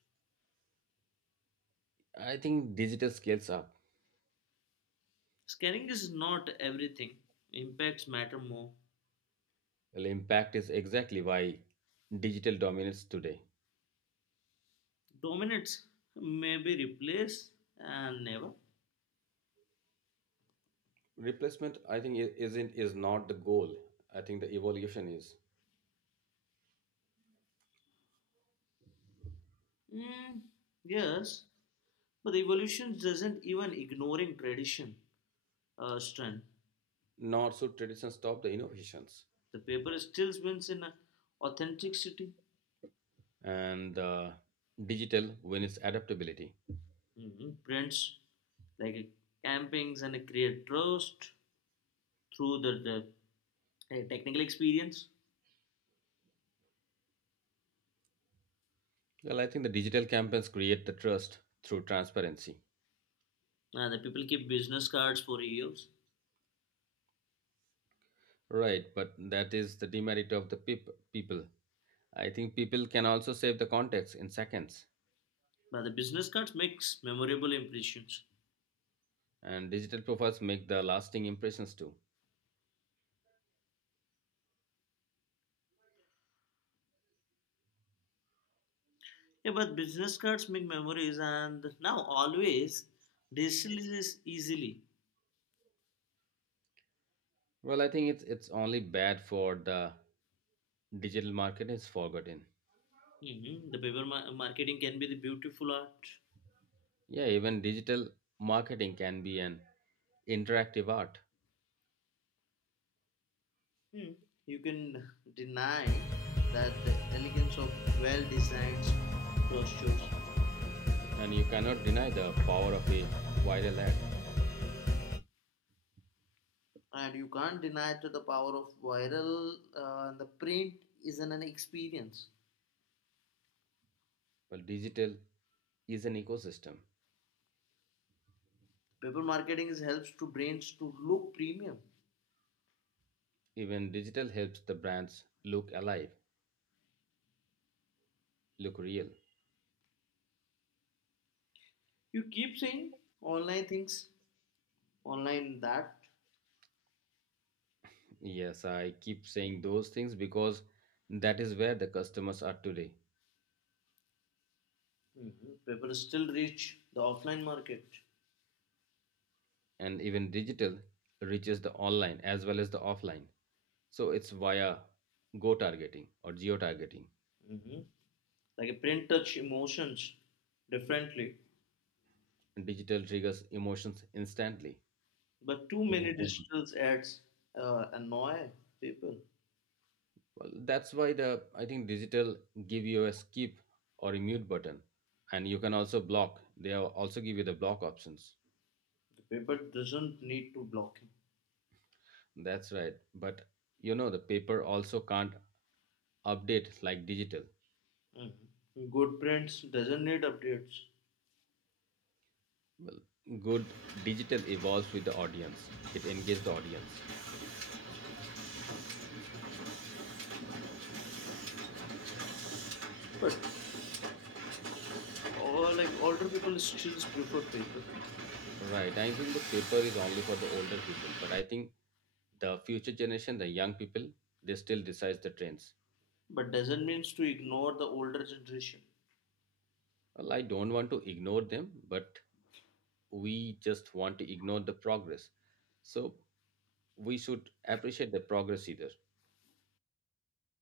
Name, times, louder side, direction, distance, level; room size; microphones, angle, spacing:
voice 1, 2.1-3.7 9.9-11.6 12.1-13.4 21.2-25.3 29.2-29.3 37.2-39.2 43.4-44.4 44.8-46.8 59.2-62.6 68.5-71.5 72.2-74.8 79.4-81.9 97.6-100.0 100.9-102.4 107.1-108.1 108.4-109.6 110.3-111.2 121.1-124.0 134.5-135.2 135.9-136.8 143.6-146.1 148.6-149.1 157.8-157.9 158.2-160.6 161.1-162.9 169.8-170.8 171.2-173.3 173.9-174.9 175.3-177.1 182.6-184.8 185.9-186.3 190.4-193.5 194.0-194.8 195.3-198.3 202.4-203.4 203.8-205.4 206.2-207.5 212.8-213.0 213.3-217.0 228.6-231.7 232.4-234.1 234.4-235.7 240.2-242.1 243.1-245.3 245.9-246.2 247.0-248.9, right 6 dB, 45° right, 0.3 m, -36 dB
voice 2, 5.5-7.2 7.5-8.7 15.2-15.8 16.2-17.5 17.8-18.6 29.9-30.5 30.8-31.4 32.2-35.0 35.8-36.4 39.5-41.0 41.4-42.3 47.2-48.2 48.8-49.1 49.4-51.3 52.3-53.1 53.9-55.1 63.7-65.9 75.7-78.2 89.0-89.2 89.4-92.9 93.3-94.8 103.2-106.2 113.9-114.2 114.5-116.1 116.5-119.0 119.5-120.1 126.9-132.3 139.0-141.8 152.1-152.9 153.2-154.1 155.0-156.0 165.2-167.9 177.4-177.9 178.6-180.1 180.7-181.4 185.4-187.2 187.5-188.6 188.8-189.2 199.3-200.9 208.2-208.4 208.8-210.9 223.2-223.5 225.3-227.9 236.3-238.8, left 7 dB, 70° left, 0.4 m, -36 dB
sound 1, 115.9-125.2, left 1 dB, 15° left, 0.7 m, -33 dB
Hiss, 213.5-231.4, right 3 dB, 80° right, 1.0 m, -43 dB
2.9 x 2.4 x 3.2 m
head